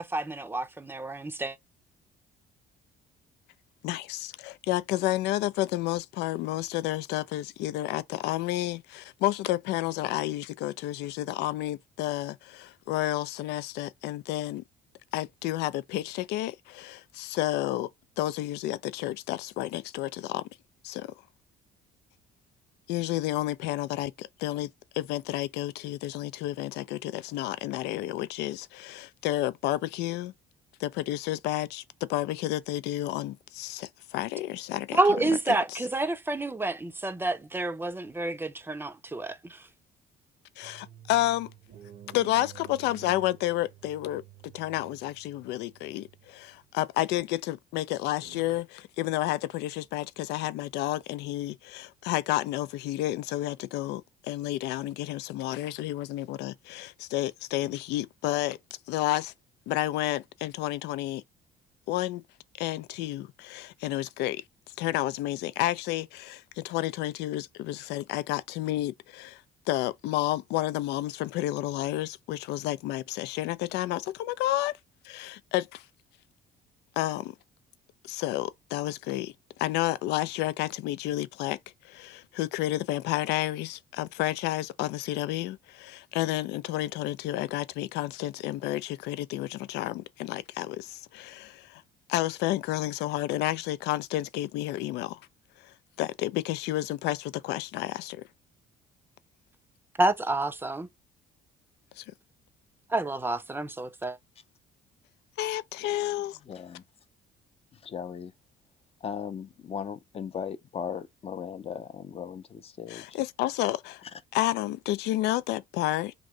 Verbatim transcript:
a five minute walk from there where I'm staying. Nice. Yeah, because I know that for the most part, most of their stuff is either at the Omni. Most of their panels that I usually go to is usually the Omni, the Royal Sonesta, and then I do have a pitch ticket. So those are usually at the church that's right next door to the Omni. So usually the only panel that I, the only event that I go to, there's only two events I go to that's not in that area, which is their barbecue, the producer's badge, the barbecue that they do on Friday or Saturday. How is that? Because I had a friend who went and said that there wasn't very good turnout to it. Um, the last couple of times I went, they were they were the turnout was actually really great. Uh, I did get to make it last year, even though I had the producer's badge, because I had my dog and he had gotten overheated, and so we had to go and lay down and get him some water, so he wasn't able to stay stay in the heat. But the last. But I went in twenty twenty-one and two, and it was great. The turnout was amazing. Actually, in twenty twenty-two, it was, it was exciting. I got to meet the mom, one of the moms from Pretty Little Liars, which was like my obsession at the time. I was like, oh my God. And, um, so that was great. I know that last year I got to meet Julie Plec, who created the Vampire Diaries um, franchise on the C W. And then in twenty twenty-two, I got to meet Constance M. Burge, who created the original Charmed. And, like, I was, I was fangirling so hard. And actually, Constance gave me her email that day because she was impressed with the question I asked her. That's awesome. So, I love Austin. I'm so excited. I am too. Yeah. Joey. Um, want to invite Bart, Miranda, and Rowan to the stage. It's also, Adam, did you know that Bart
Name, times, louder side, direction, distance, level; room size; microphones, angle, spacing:
voice 1, 0.0-1.6 34.9-39.7 100.0-100.9 102.9-104.2, right 2 dB, 15° right, 0.6 m, -29 dB
voice 2, 3.8-14.6 15.1-17.9 18.2-20.5 20.8-21.1 22.9-24.7 24.9-30.3 30.8-35.0 40.6-41.5 42.1-58.6 58.9-59.3 59.7-61.2 61.9-62.2 62.6-64.4 64.8-69.4 69.7-74.8 75.0-75.8 77.0-77.3 78.0-79.3 79.6-81.6 81.8-91.8 92.1-95.2 95.6-98.2 102.0-102.1 105.4-106.4 112.9-114.0 114.3-116.1, left 15 dB, 85° left, 0.4 m, -31 dB
Psytrance riff, 40.6-46.7 48.1-48.6, right 10 dB, 50° right, 0.8 m, -51 dB
voice 3, 106.4-106.8 107.7-108.3 109.0-113.2, left 7 dB, 35° left, 0.6 m, -37 dB
3.1 x 2.7 x 3.5 m
cardioid pair, 110°, 17 cm